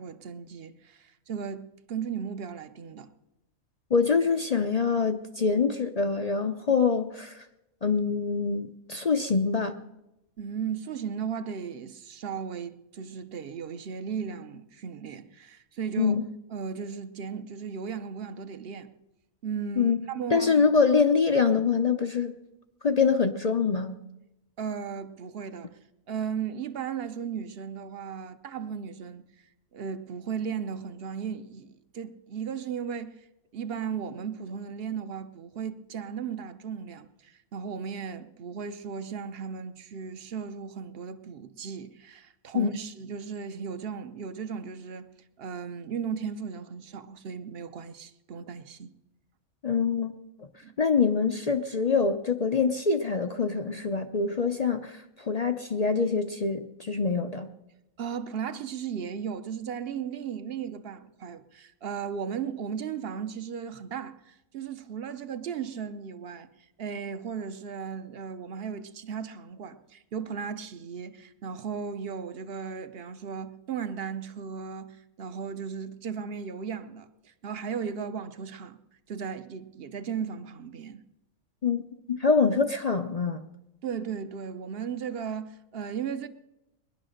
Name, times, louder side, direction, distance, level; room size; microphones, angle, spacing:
voice 1, 0.0-3.1 10.4-16.2 16.5-18.9 19.4-20.6 24.6-25.7 26.1-29.3 29.7-33.2 33.5-45.1 45.4-48.9 50.6-50.7 58.0-66.5 66.8-78.8 79.1-81.0 83.8-86.3, right 7 dB, 50° right, 0.8 m, -36 dB
voice 2, 3.9-7.4 7.8-9.7 16.0-16.2 19.8-20.0 20.3-22.4 22.8-24.0 42.5-42.8 49.6-50.2 50.8-57.5 81.6-81.8 82.1-83.5, left 5 dB, 50° left, 0.5 m, -25 dB
21.0 x 10.5 x 6.5 m
omnidirectional pair, 1.5 m